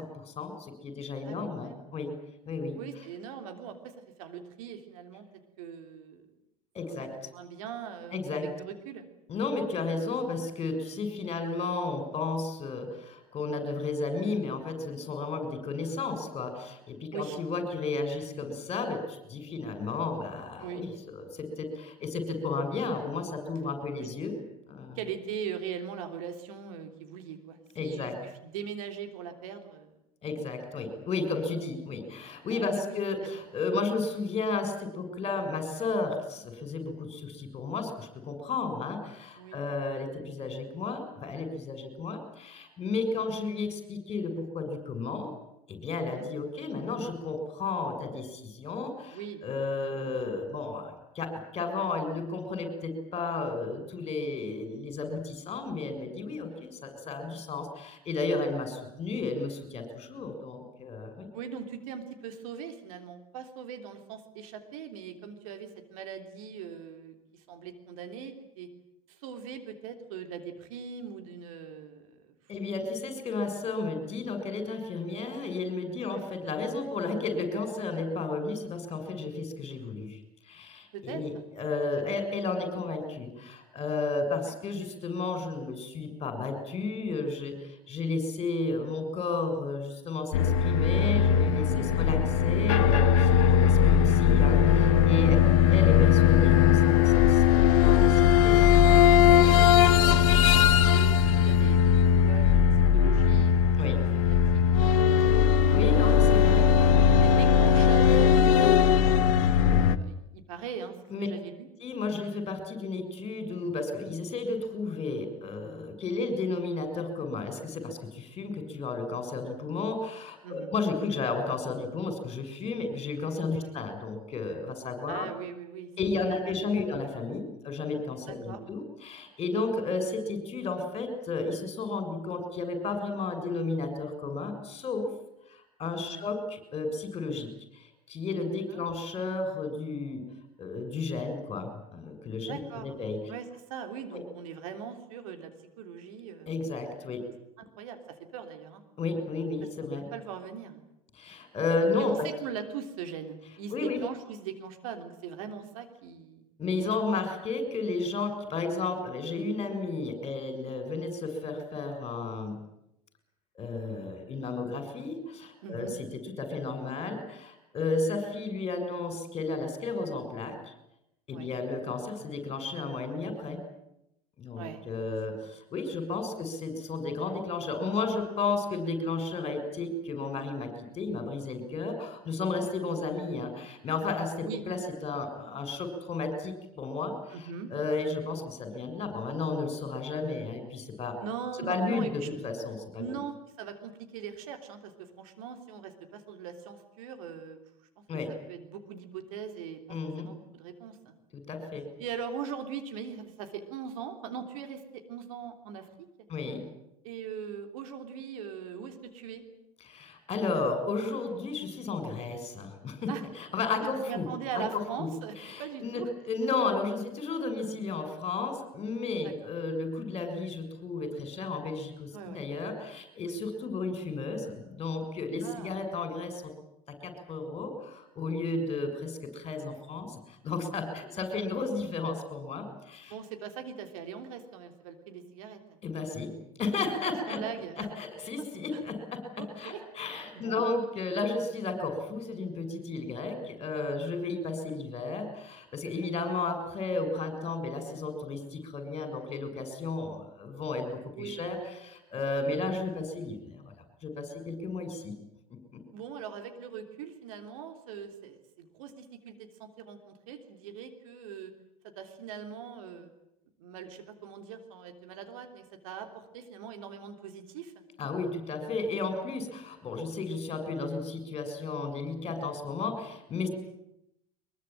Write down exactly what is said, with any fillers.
pour cent, ce qui est déjà Ah quand énorme. même. Oui, oui, oui. Oui, c'est énorme. Ah bon, après ça fait faire le tri et finalement peut-être que c'est peut-être Exact, moins bien, heu, avec exact. le recul. Non, mais tu as raison parce que tu sais, finalement, on pense, heu, qu'on a de vrais amis, mais en fait, ce ne sont vraiment que des connaissances, quoi et puis quand Oui. tu vois qu'ils réagissent comme ça, bah, tu te dis finalement, bah, Oui. oui, ce c'est peut-être et c'est peut-être pour un bien. Au moins ça t'ouvre un peu les yeux, heu Quelle était, heu, réellement la relation, heu, qui vous liait, quoi? S'il Exact. suffit de déménager pour la perdre, heu Exact, oui. Oui, comme tu dis, oui. Oui, parce que, heu, moi je me souviens à cette époque-là, ma sœur se faisait beaucoup de soucis pour moi, ce que je peux comprendre, hein. Heu, Oui. elle était plus âgée que moi, enfin elle est plus âgée que moi, mais quand je lui ai expliqué le pourquoi du comment, eh bien elle a dit: «OK, maintenant je comprends ta décision». Oui. Heu, bon, qu'a qu'avant elle ne comprenait peut-être pas, heu, tous les les aboutissants, mais elle m'a dit: «Oui, OK, ça ça a du sens» et d'ailleurs elle m'a soutenue et elle me soutient toujours donc heu, oui. Oui, donc tu t'es un petit peu sauvée finalement. Pas sauvée dans le sens échappée, mais comme tu avais cette maladie, heu, qui semblait te condamner, tu t'es sauvée peut-être, heu, de la déprime ou d'une, heu Eh bien, tu sais ce que ma sœur me dit? Donc elle est infirmière et elle me dit: «En fait, la raison pour laquelle le cancer n'est pas revenu, c'est parce qu'en fait, j'ai fait ce que j'ai voulu» et Peut-être. heu, elle elle en est convaincue, heu, parce que justement je ne me suis pas battue, heu, j'ai j'ai laissé, heu, mon corps, heu, justement s'exprimer, je l'ai laissé se relaxer, heu, son esprit aussi, hein et elle est persuadée que c'est pour ça aussi qu'elle a décidé Est-ce qu'il y a des des tatouages, heu, psychologiques ou Oui. psychosomatiques qui Oui, non, c'est vrai. des déclencheurs, heu, psychologiques, heu, il il paraît, hein, c'est ce que Mais j'avais lu. si, moi je fais partie d'une étude où parce qu'ils essayent de trouver, heu, quel est le dénominateur commun. Est-ce que c'est parce que tu fumes que tu vas avoir le cancer du poumon? Heu, Mmh mh. moi j'ai cru que j'allais avoir le cancer du poumon parce que je fume et puis j'ai eu le cancer du sein donc heu, va savoir Ah oui, oui, oui, et il c'est y en avait jamais eu dans la famille, jamais de cancer du D'accord. tout et donc heu, cette étude en fait, heu, ils se sont rendus compte qu'il y avait pas vraiment un dénominateur commun, sauf un choc, Ouais. heu, psychologique qui est le D'accord. déclencheur, heu, du, heu, du gène quoi, heu, que le gène se D'accord. réveille. Ouais, c'est ça, oui, donc on est vraiment sur, heu, de la psychologie, heu, Exact, oui. c'est incroyable, ça fait peur d'ailleurs, hein, Oui, oui, oui, parce c'est qu'on peut vrai. même pas le voir venir. Heu, Mais non on sait parce qu'on l'a tous ce gène. Il se oui, oui. déclenche ou il se déclenche pas, donc c'est vraiment ça qui Mais ils ont remarqué que les gens qui par exemple, bah, j'ai une amie, elle, heu, venait de se faire faire un, heu, une mammographie, Mmh heu, mh. c'était tout à fait normal. Heu, sa fille lui annonce qu'elle a la sclérose en plaques et Ouais. bien le cancer s'est déclenché un mois et demi après. Donc Ouais. heu, oui, je pense que ce sont des grands déclencheurs. Moi, je pense que le déclencheur a été que mon mari m'a quittée, il m'a brisé le cœur. Nous sommes restés bons amis, hein, mais enfin à cette Oui. époque-là, c'était un un choc traumatique pour moi, Mmh mh. heu et je pense que ça vient de là. Bon maintenant on ne le saura jamais, hein et puis c'est pas Non, c'est pas non, le non but et de puis je toute façon, c'est pas le but. non, puis ça va compliquer les recherches, hein, parce que franchement, si on reste pas sur de la science pure, heu, je pense que ça Oui. peut être beaucoup d'hypothèses et pas Mmh mh. forcément beaucoup de réponses. Tout à fait. Et alors aujourd'hui, tu m'as dit ça ça fait onze ans, enfin non, tu es restée onze ans en Afrique Oui. et heu, aujourd'hui, heu, où est-ce que tu es? Alors aujourd'hui, je suis en Grèce, Ah! enfin à Je Corfou, m'attendais à à la France, Corfou. pas du N tout. non, alors je suis toujours domiciliée en France, mais D'accord. heu, le coût de la vie, je trouve, est très cher, en Belgique Ouais, aussi ouais. d'ailleurs et Oui. surtout pour une fumeuse. Donc heu, les Ah! cigarettes en Grèce sont à quatre euros au lieu de presque treize en France, donc ça ça fait une grosse différence pour moi. Bon, c'est pas ça qui t'a fait aller en Grèce quand même, c'est pas le prix des cigarettes? Eh bah si. C'est une blague? Si, si. OK. Bon. Donc heu, là, je suis à Corfou, c'est une petite île grecque, heu, je vais y passer l'hiver parce D'accord. qu'évidemment après au printemps, beh, la saison touristique revient donc les locations, heu, vont être beaucoup plus Oui. chères, heu, mais là je vais passer l'hiver, voilà. Je vais passer quelques mois ici. Bon, alors avec le recul finalement, ce ces ces grosses difficultés de santé rencontrées, tu dirais que, heu, ça t'a finalement, heu, mal je sais pas comment dire sans être maladroite, mais que ça t'a apporté finalement énormément de positif? Ah oui, tout à fait et en plus, bon je sais que je suis un peu dans une situation délicate en ce moment, mais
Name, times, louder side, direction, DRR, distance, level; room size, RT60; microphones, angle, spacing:
voice 1, 0.0-2.1 2.5-2.8 6.7-7.1 8.1-8.5 9.3-24.4 24.7-25.0 27.8-28.2 30.2-45.3 45.7-61.3 72.5-95.4 95.7-99.0 103.8-104.0 105.7-106.7 107.0-107.4 111.1-111.3 111.8-125.3 126.0-135.1 135.5-140.3 140.6-143.2 144.1-144.2 146.5-147.3 149.0-150.1 151.1-152.3 153.7-154.0 156.6-162.6 163.6-165.9 166.4-170.6 171.3-173.6 174.4-191.2 191.7-193.1 198.1-198.3 199.9-200.3 201.3-201.9 206.3-206.6 209.9-214.3 214.5-215.1 215.4-226.5 227.0-233.1 235.8-237.4 237.8-239.2 239.6-253.6 254.0-255.1 255.7-255.8 268.0-273.5, left 3 dB, 30° left, 8 dB, 7.0 m, -33 dB
voice 2, 1.2-1.8 2.7-5.3 5.6-6.2 6.9-9.1 17.1-17.4 20.6-20.8 24.0-24.1 24.9-28.1 28.4-29.9 32.5-33.0 39.4-39.6 45.9-46.3 49.1-49.4 56.5-56.6 61.3-68.7 69.1-72.3 76.0-76.3 80.9-81.4 84.4-84.5 91.7-92.1 95.3-95.5 99.4-102.7 102.9-103.5 104.2-104.9 105.6-105.7 106.6-106.8 107.2-111.7 120.4-120.7 123.6-123.7 125.1-127.0 128.3-128.7 136.0-136.3 138.7-138.9 142.4-143.0 143.3-145.5 145.8-146.5 147.6-148.8 150.1-150.8 152.0-152.2 152.4-157.2 165.6-166.0 171.3-171.5 174.6-174.8 175.3-175.5 182.6-182.9 184.4-184.6 187.3-187.7 191.2-192.3 193.0-197.6 198.5-201.1 202.0-205.9 207.0-209.4 213.1-213.3 213.8-216.1 219.2-219.3 222.1-222.4 223.2-223.5 225.4-225.7 233.1-235.8 237.0-237.9 238.7-238.8 239.4-239.8 240.3-240.6 241.0-241.3 251.2-251.7 255.9-261.5 261.9-263.1 263.6-267.7, right 7 dB, 60° right, 6 dB, 3.4 m, -41 dB
sound 1, 90.3-110.0, left 8 dB, 60° left, 1.3 m, -20 dB
24.0 x 22.5 x 9.2 m, 0.83 s
figure-of-eight pair, 75°, 20 cm